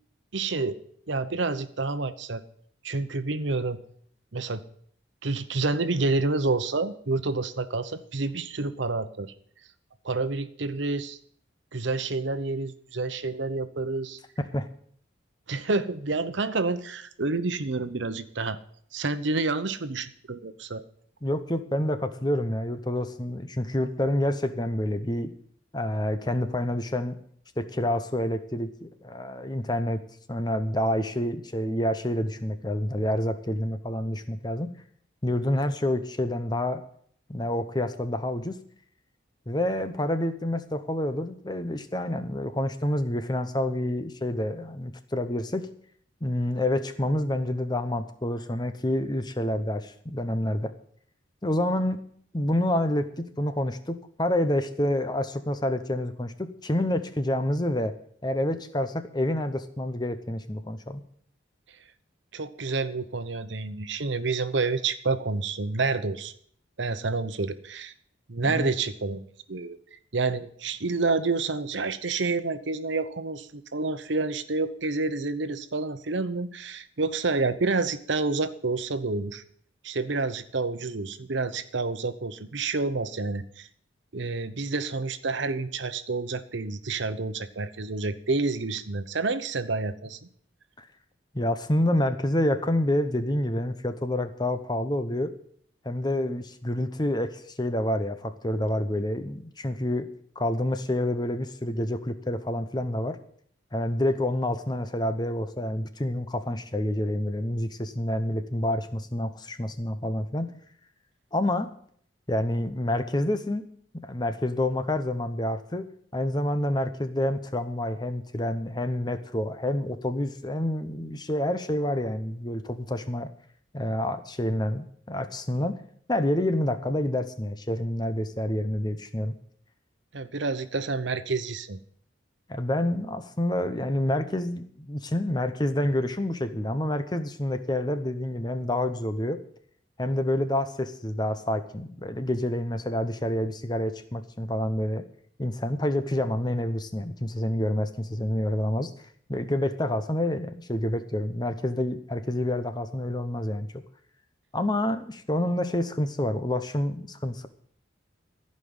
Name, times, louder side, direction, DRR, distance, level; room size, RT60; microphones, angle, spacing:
voice 1, 0.3-0.8 1.1-2.4 2.8-3.8 4.3-4.6 5.2-9.3 10.0-11.2 11.7-14.2 15.5-18.6 18.9-20.8 62.3-66.3 66.8-67.9 68.3-69.2 69.5-69.8 70.1-79.4 79.8-83.7 84.1-90.2 130.1-131.8, right 3 dB, 70° right, 11 dB, 0.9 m, -29 dB
voice 2, 21.2-25.3 25.7-27.1 27.6-30.0 30.3-34.7 35.2-36.8 37.3-38.6 39.5-45.7 46.2-50.7 51.4-52.0 52.3-57.9 58.2-61.0 68.4-68.7 90.8-90.9 91.3-95.3 95.8-100.1 100.4-103.2 103.7-110.5 111.3-111.7 112.3-113.7 114.0-115.8 116.1-123.3 123.7-125.8 126.1-129.3 132.5-139.4 140.0-145.0 145.4-148.9 149.3-153.7 154.5-157.5, left 1 dB, 20° left, 10 dB, 0.8 m, -28 dB
15.0 x 5.4 x 9.7 m, 0.62 s
head